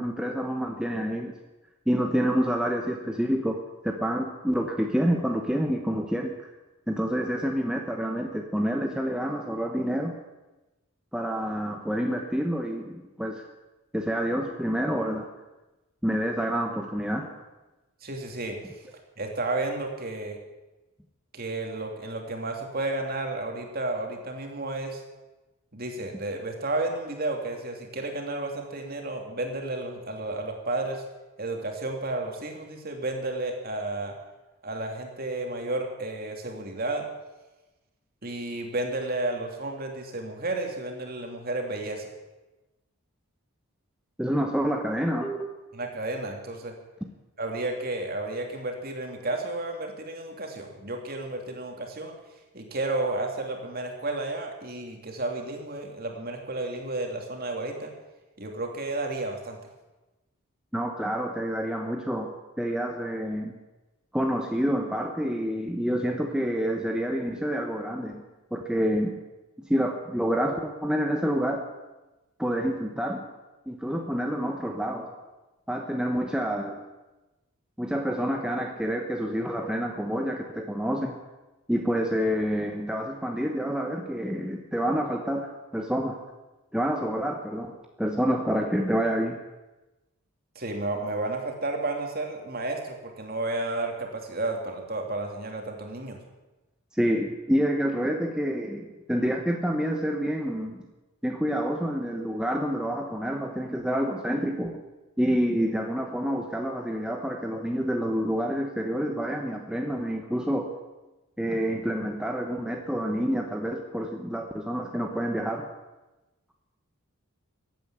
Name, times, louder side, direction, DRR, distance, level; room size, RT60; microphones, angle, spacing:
voice 1, 0.0-1.3 1.9-6.3 6.9-10.1 11.1-13.5 13.9-15.3 16.0-17.3 44.2-45.5 60.7-63.6 64.1-68.2 68.5-69.2 69.7-71.7 72.4-73.2 73.7-75.1 75.7-76.8 77.8-81.2 81.7-86.2 86.7-89.4 96.9-100.8 101.2-104.8 105.2-110.7 111.4-115.7, equal, 5° right, 2 dB, 1.0 m, -28 dB
voice 2, 18.0-18.9 19.2-20.4 21.3-25.0 25.7-31.0 31.4-34.1 34.6-37.1 38.2-42.1 45.7-46.7 47.4-52.1 52.5-57.9 58.4-59.6 90.5-96.2, right 2 dB, 40° right, 3 dB, 2.7 m, -32 dB
15.0 x 9.3 x 9.7 m, 1.1 s
head